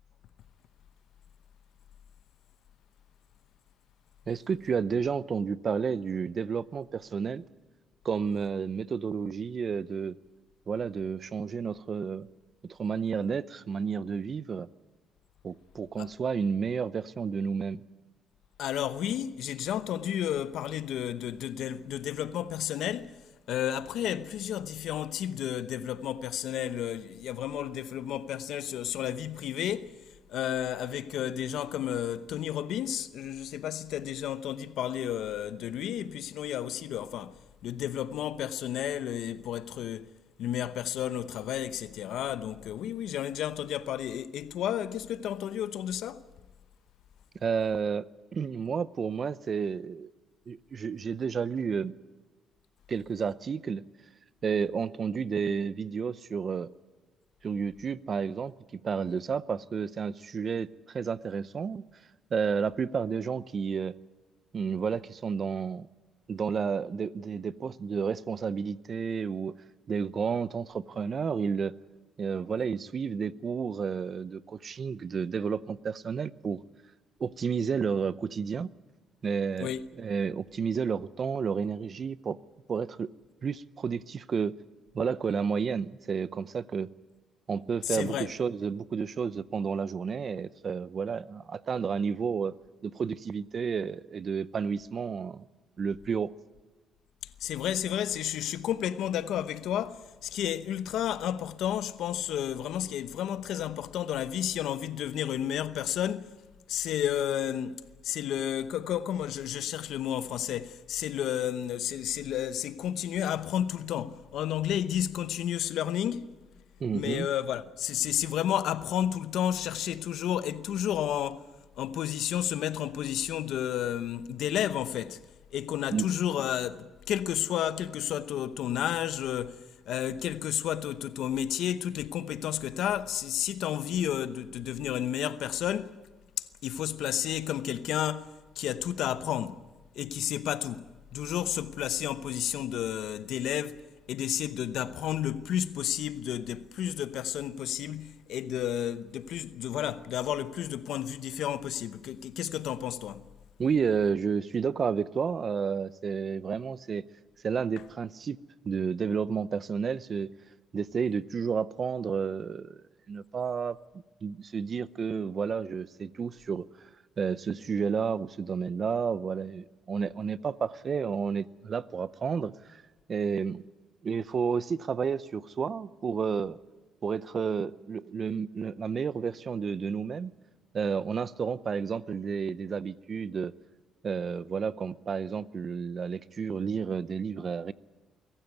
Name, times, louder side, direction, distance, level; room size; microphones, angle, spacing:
voice 1, 4.3-7.4 8.0-10.1 10.7-12.3 12.6-14.7 15.4-17.8 47.4-48.1 48.3-50.1 50.5-51.9 52.9-53.8 54.4-56.7 57.4-61.8 62.3-64.0 64.5-65.9 66.3-69.6 69.9-71.8 72.2-76.6 77.2-78.7 79.2-82.4 82.7-83.1 83.4-84.5 84.9-86.9 87.5-92.6 92.8-95.4 95.8-96.3 116.8-117.3 125.9-126.1 153.6-157.0 157.4-158.4 158.6-160.3 160.7-162.7 163.1-163.8 164.2-166.7 167.2-172.8 173.1-173.6 174.0-176.6 177.0-180.3 180.7-183.5 184.0-187.7, right 6 dB, 45° right, 0.6 m, -31 dB
voice 2, 18.6-23.2 23.5-30.0 30.3-40.1 40.4-46.2 79.6-79.9 87.8-88.3 97.4-106.4 106.7-116.3 116.9-121.5 121.8-125.2 125.5-129.6 129.9-136.0 136.4-139.6 139.9-143.8 144.1-153.3, left 10 dB, 80° left, 0.9 m, -32 dB
23.0 x 14.5 x 9.5 m
cardioid pair, 90°, 0 cm